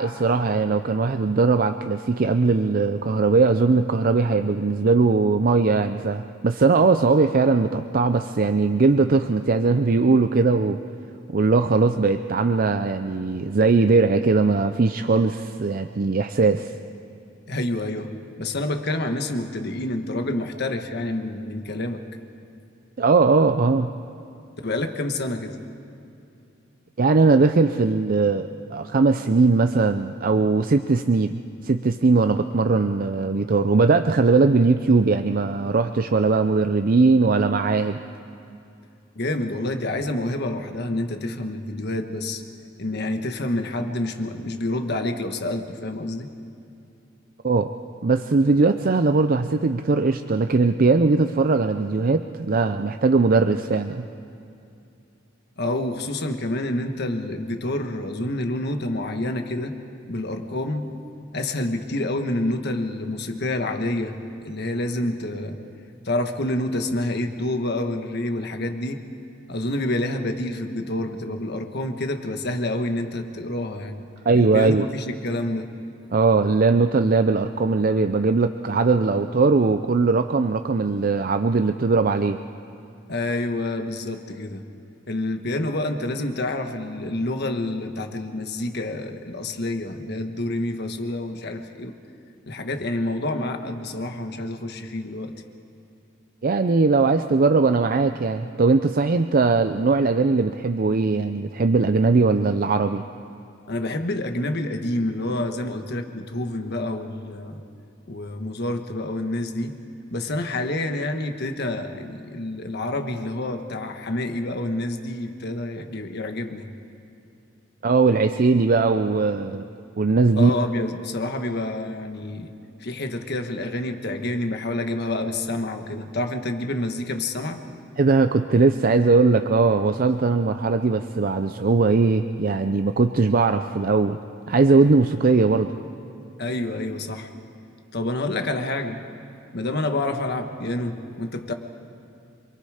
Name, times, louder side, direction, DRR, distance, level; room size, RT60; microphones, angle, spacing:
voice 1, 0.0-10.8 11.3-16.7 23.0-23.9 27.0-38.0 47.4-47.7 48.0-54.0 74.3-74.9 76.1-82.4 96.4-103.0 117.8-119.6 120.0-120.5 128.0-134.2 134.5-135.7, right 4 dB, 45° right, 8 dB, 0.5 m, -20 dB
voice 2, 17.5-18.1 18.4-22.0 24.6-25.6 39.1-42.4 42.8-46.3 55.6-59.7 60.1-60.9 61.3-65.6 66.0-69.0 69.5-74.0 74.4-75.7 83.1-84.6 85.1-91.9 92.5-95.3 103.7-107.6 108.1-109.8 110.1-116.7 120.4-122.5 122.8-127.6 136.4-137.3 137.9-139.0 139.5-141.5, left 1 dB, 55° left, 6 dB, 1.4 m, -28 dB
27.5 x 23.0 x 5.0 m, 2.7 s
head